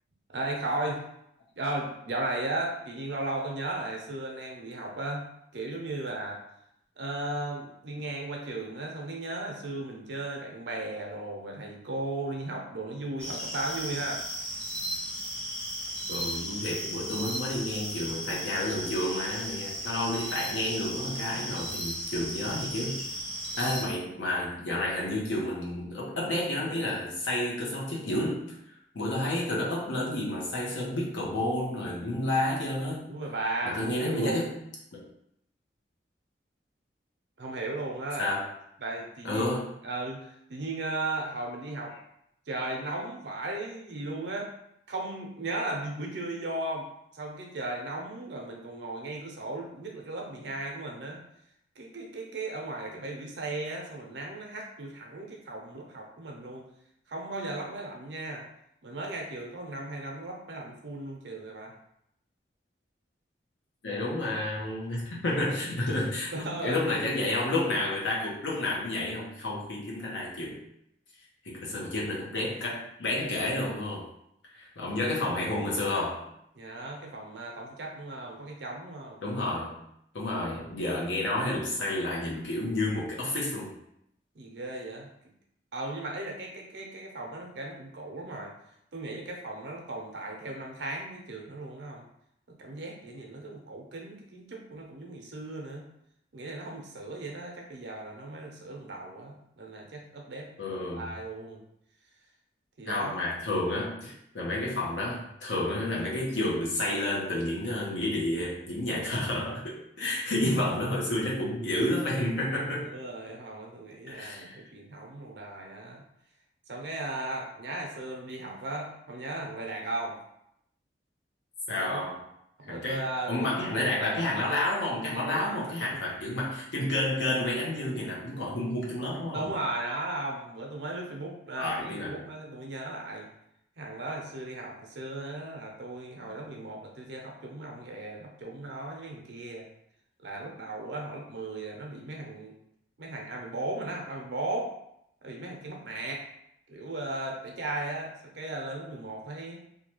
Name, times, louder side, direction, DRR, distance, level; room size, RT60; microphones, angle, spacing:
voice 1, 0.3-1.1 1.6-5.3 5.5-6.4 7.0-14.2 23.5-23.8 33.1-34.5 37.4-38.3 38.8-39.5 39.8-41.9 42.5-44.5 44.9-46.9 47.1-51.2 51.8-56.7 57.1-58.4 58.8-61.7 66.3-67.7 76.6-79.2 84.4-85.1 85.7-88.6 88.9-92.0 92.5-95.9 96.3-101.6 102.8-103.2 112.9-116.0 116.7-120.2 121.7-122.0 122.6-123.8 125.2-126.2 129.3-133.3 133.8-139.6 140.2-142.5 143.0-144.7 145.2-146.2 146.7-149.6, right 2 dB, 80° right, 0 dB, 0.6 m, -36 dB
sound 1, 13.2-23.8, equal, 5° left, 0.3 m, -35 dB
voice 2, 16.1-23.0 23.6-28.4 28.9-33.1 33.6-34.5 34.9-35.1 38.2-38.5 39.2-39.7 63.8-70.6 71.4-74.1 74.5-76.2 79.2-79.8 80.1-83.8 100.6-101.1 102.9-112.9 114.1-114.4 121.7-122.2 122.7-129.5 131.6-132.2, left 1 dB, 90° left, -4 dB, 0.8 m, -30 dB
2.7 x 2.2 x 3.0 m, 0.75 s
head